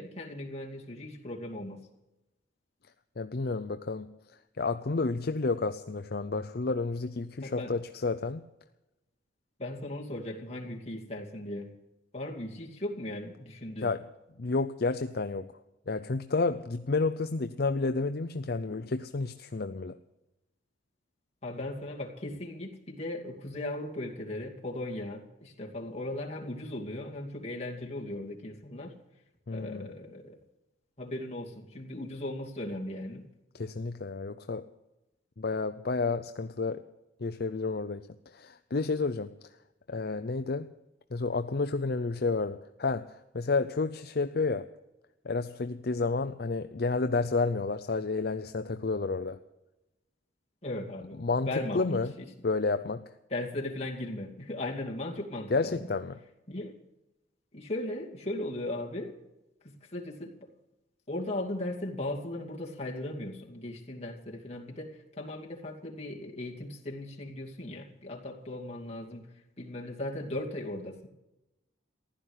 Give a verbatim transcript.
kendine güvendiğin sürece hiç problem olmaz. Ya bilmiyorum, bakalım. Ya aklımda ülke bile yok aslında şu an. Başvurular önümüzdeki iki üç Bak hafta ben açık zaten. ben sana onu soracaktım, hangi ülkeyi istersin diye. Var mı hiç, hiç yok mu yani düşündüğün? Ya yok, gerçekten yok. Ya çünkü daha gitme noktasında ikna bile edemediğim için kendimi, ülke kısmını hiç düşünmedim bile. Abi ben sana bak, kesin git, bir de Kuzey Avrupa ülkeleri, Polonya işte falan, oralar hem ucuz oluyor hem çok eğlenceli oluyor oradaki insanlar. Ee, Hmm, Haberin olsun. Çünkü ucuz olması da önemli yani. kesinlikle ya. Yoksa baya baya sıkıntıda yaşayabilirim oradayken. Bir de şey soracağım. Ee, neydi? Mesela aklımda çok önemli bir şey vardı. Ha, mesela çoğu kişi şey yapıyor ya. Erasmus'a gittiği zaman hani genelde ders vermiyorlar. Sadece eğlencesine takılıyorlar orada. Evet abi. Verme Mantıklı abi, hiç, mı hiç böyle yapmak? derslere falan girme. Aynen öyle. Man- Çok mantıklı abi. Gerçekten mi? Niye? Şöyle, şöyle oluyor abi. Kıs kısacası, orada aldığın derslerin bazılarını burada saydıramıyorsun. Geçtiğin derslere falan. Bir de tamamıyla farklı bir eğitim sisteminin içine gidiyorsun ya. Bir adapte olman lazım. Bilmem ne. Zaten dört ay oradasın.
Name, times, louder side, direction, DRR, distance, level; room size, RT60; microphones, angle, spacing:
voice 1, 0.0-1.8 7.4-7.7 9.6-11.7 12.1-13.9 21.4-28.9 29.5-30.4 31.0-33.3 50.6-51.2 51.5-52.3 53.3-55.9 56.5-56.7 57.5-59.2 59.6-60.3 61.1-69.3 69.6-71.1, left 1 dB, 35° left, -1 dB, 2.5 m, -37 dB
voice 2, 3.2-4.1 4.6-8.4 13.8-14.0 14.4-15.5 15.9-20.0 29.5-29.9 33.5-34.7 35.4-36.8 37.2-38.0 38.3-39.3 39.9-40.7 41.1-44.7 45.2-49.4 51.2-51.5 51.7-52.1 52.4-53.0 55.5-56.2, left 3 dB, 55° left, 9 dB, 0.6 m, -30 dB
15.5 x 11.5 x 8.1 m, 0.95 s
head